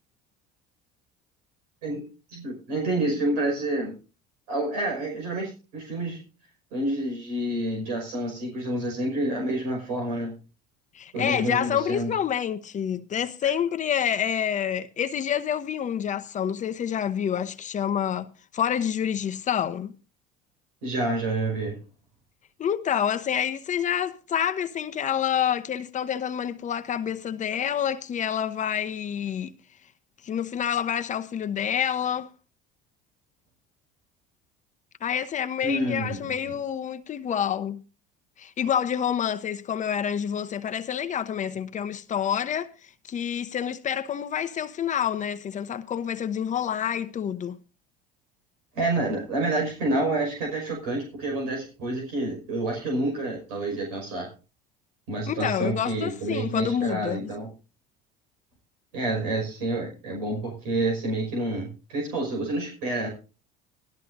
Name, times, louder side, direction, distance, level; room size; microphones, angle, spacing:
voice 1, 2.3-3.9 4.5-6.2 6.7-10.3 11.1-12.1 20.8-21.8 35.6-36.5 48.7-54.3 55.1-57.5 58.9-63.1, right 2 dB, 90° right, 5.5 m, -28 dB
voice 2, 10.9-19.9 22.6-29.5 30.2-32.3 35.0-37.8 38.4-47.6 55.3-57.3, left 9 dB, 40° left, 0.9 m, -28 dB
17.5 x 13.0 x 2.6 m
supercardioid pair, 90°, 20 cm